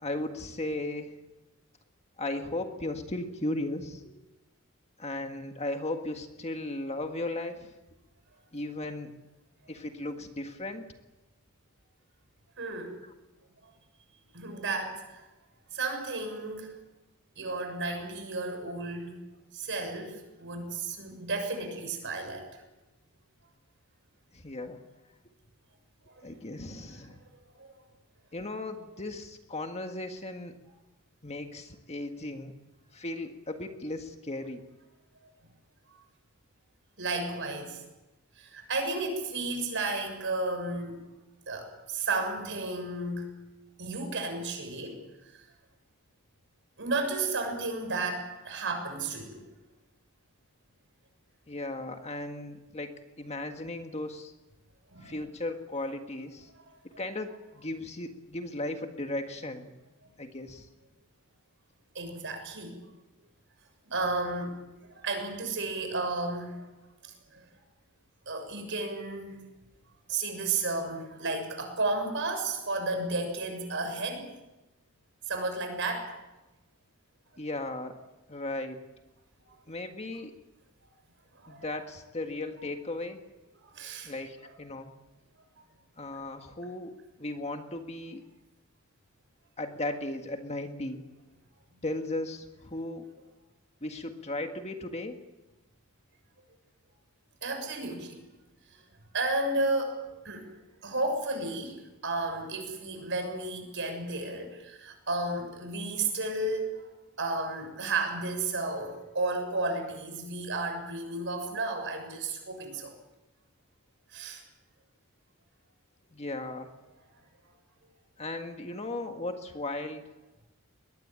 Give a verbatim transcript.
I would say, I hope you're still curious and I hope you still love your life, even if it looks different. That's something your ninety year old self would s- definitely smile at. Yeah, I guess. You know, this conversation makes aging feel a bit less scary. Likewise, I think it feels like um, uh, something you can shape, not just something that happens to you. Yeah, and like imagining those future qualities, it kind of gives you gives life a direction, I guess. Exactly. Um, I mean to say, um, uh, you can see this um, like a compass for the decades ahead, somewhat like that. Yeah, right. Maybe that's the real takeaway. Like, you know, uh, who we want to be at that age, at ninety, tells us who we should try to be today. Absolutely. And uh, hopefully, um, if we when we get there, um, we still um, have this uh, all qualities we are dreaming of now. I'm just hoping so. Yeah. And you know what's wild?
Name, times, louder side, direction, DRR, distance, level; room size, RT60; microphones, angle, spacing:
voice 1, 0.0-1.2 2.2-4.2 5.0-7.7 8.5-9.1 9.7-10.8 24.3-24.8 26.2-27.2 28.3-30.6 31.2-32.5 32.9-34.6 51.5-54.3 55.0-56.5 57.0-59.7 60.2-60.7 77.4-78.0 78.3-78.8 79.7-80.3 81.5-83.2 84.0-84.9 86.0-86.9 87.2-88.3 89.6-91.0 91.8-93.1 93.8-95.2 116.1-116.7 118.2-120.1, left 2 dB, 30° left, 5 dB, 1.8 m, -36 dB
voice 2, 12.6-13.0 14.3-15.2 15.7-16.7 17.4-19.2 19.5-22.5 26.2-26.3 27.6-27.8 37.0-37.8 38.4-41.0 41.5-43.3 43.8-45.0 45.3-45.5 46.8-49.4 54.9-55.1 56.9-57.0 62.0-62.8 63.9-64.5 64.9-66.7 67.3-67.5 68.3-69.4 70.1-74.3 75.3-76.2 79.4-79.5 81.4-81.6 83.7-84.1 97.4-98.2 99.1-100.5 100.8-106.9 107.2-112.9 114.1-114.4, right 2 dB, 60° right, 5 dB, 6.8 m, -33 dB
22.5 x 20.0 x 8.9 m, 1.0 s
head